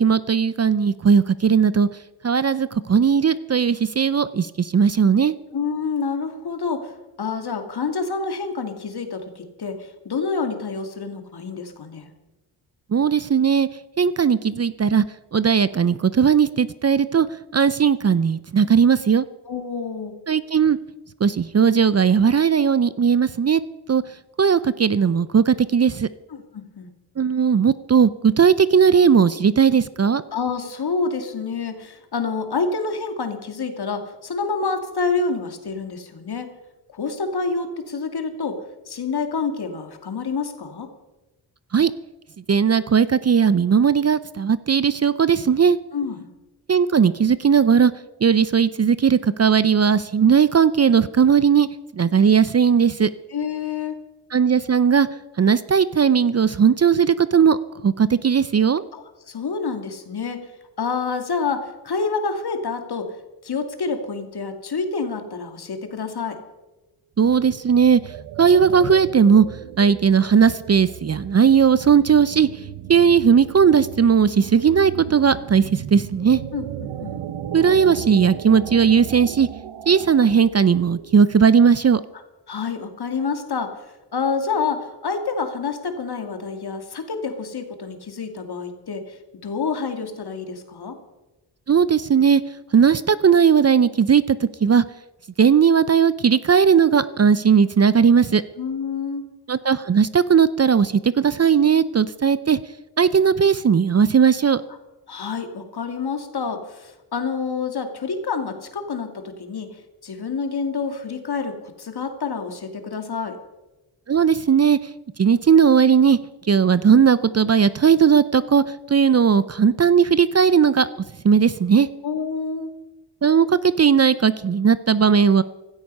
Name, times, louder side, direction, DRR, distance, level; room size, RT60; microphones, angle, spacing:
voice 1, 0.0-1.9 2.2-5.4 12.9-13.7 14.0-15.0 15.3-17.3 17.5-19.2 20.3-20.8 21.2-23.6 23.9-24.0 24.4-26.1 27.2-30.2 41.7-41.9 42.5-45.8 46.7-47.9 48.2-51.7 52.0-53.1 54.3-55.1 55.4-57.6 57.8-58.8 67.2-68.0 68.4-69.5 69.8-72.5 72.9-76.4 77.5-79.5 79.9-82.0 91.7-92.4 92.7-94.8 95.4-98.4 99.5-102.6 103.0-104.6 114.1-114.8 115.2-116.2 116.5-120.9 121.2-121.9 123.2-125.4, right 7 dB, 35° right, 16 dB, 0.6 m, -17 dB
voice 2, 5.5-6.9 7.2-12.1 19.5-20.1 26.3-26.9 30.3-36.5 36.9-40.9 45.9-46.3 53.3-54.0 58.9-60.5 60.8-63.2 63.4-66.4 76.5-77.2 82.5-91.0 98.6-99.3 105.1-113.4 122.0-122.7, left 4 dB, 60° left, 6 dB, 2.3 m, -28 dB
World of the Damned Souls, 67.2-81.3, right 10 dB, 90° right, 0.9 m, -36 dB
16.0 x 13.0 x 5.5 m, 1.1 s
cardioid pair, 65°, 45 cm